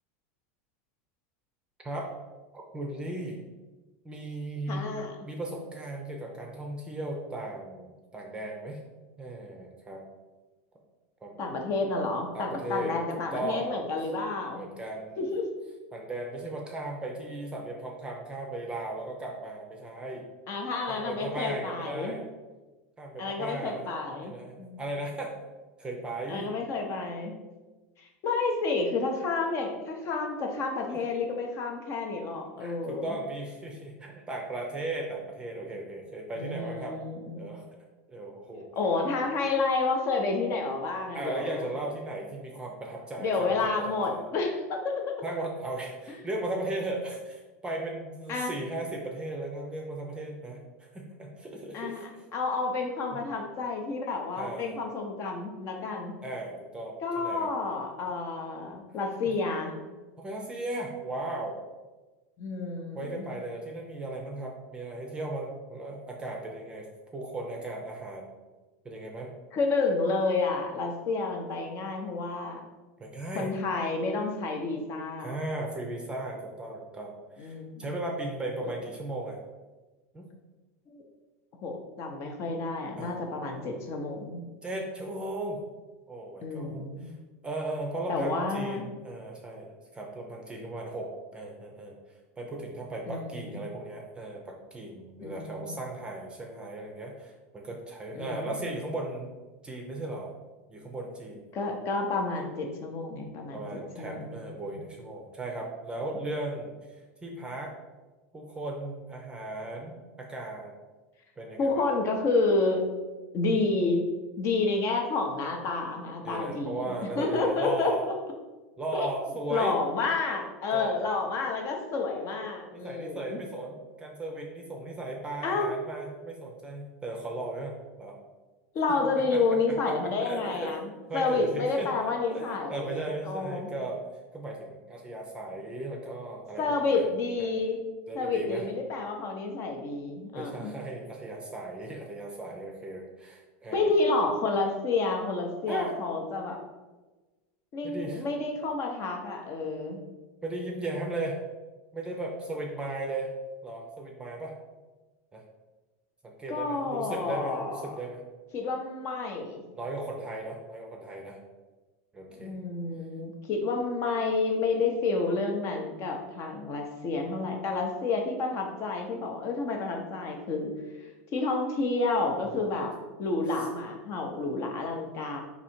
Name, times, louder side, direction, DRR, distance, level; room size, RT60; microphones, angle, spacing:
voice 1, 2.5-3.4 4.0-4.9 5.2-8.8 9.2-10.0 11.2-11.5 12.3-13.7 14.5-15.3 15.9-20.3 20.9-22.2 23.0-25.3 25.8-26.5 30.9-31.0 32.6-37.0 37.3-37.6 38.1-39.2 41.1-44.2 45.2-52.0 53.1-53.2 54.4-54.8 56.2-57.5 60.2-61.6 62.9-68.3 68.8-69.3 73.0-73.5 75.2-79.4 80.1-80.3 83.0-83.7 84.6-85.6 86.1-87.1 87.4-92.0 92.4-99.3 99.6-100.3 100.7-101.4 101.7-101.8 103.5-106.7 107.2-107.7 108.3-110.7 111.4-111.8 116.2-118.0 118.8-119.8 120.7-121.0 122.7-128.2 129.3-129.4 129.7-129.9 130.2-134.0 134.3-137.0 137.4-137.7 138.1-138.7 140.3-144.0 145.7-145.9 147.8-148.2 150.4-151.4 151.9-153.3 153.6-154.5 155.3-155.4 156.2-158.2 159.7-161.4 162.1-162.6 172.4-172.7, right 2 dB, 15° right, 1 dB, 0.6 m, -36 dB
voice 2, 4.7-5.1 11.4-14.6 15.2-15.5 20.5-22.1 23.2-24.8 26.3-27.3 28.0-33.1 36.4-37.5 38.8-41.7 43.2-45.1 48.3-48.5 51.7-52.0 52.3-56.1 57.0-59.7 62.4-63.2 69.5-72.6 73.3-75.3 77.4-77.9 78.6-78.7 80.9-81.0 81.6-84.4 86.4-87.1 88.1-88.9 93.1-93.6 95.2-95.7 98.1-98.7 101.5-104.3 104.6-104.8 106.2-106.4 111.6-112.8 113.3-114.0 114.4-117.9 118.9-119.1 119.5-123.4 125.4-125.7 128.7-133.7 136.6-137.8 138.1-140.7 143.7-146.6 147.7-150.0 156.5-157.9 158.5-159.6 162.4-170.7 171.0-172.9 173.2-175.4, left 3 dB, 40° left, 2 dB, 0.7 m, -30 dB
4.0 x 2.8 x 4.3 m, 1.2 s
supercardioid pair, 135°, 7 cm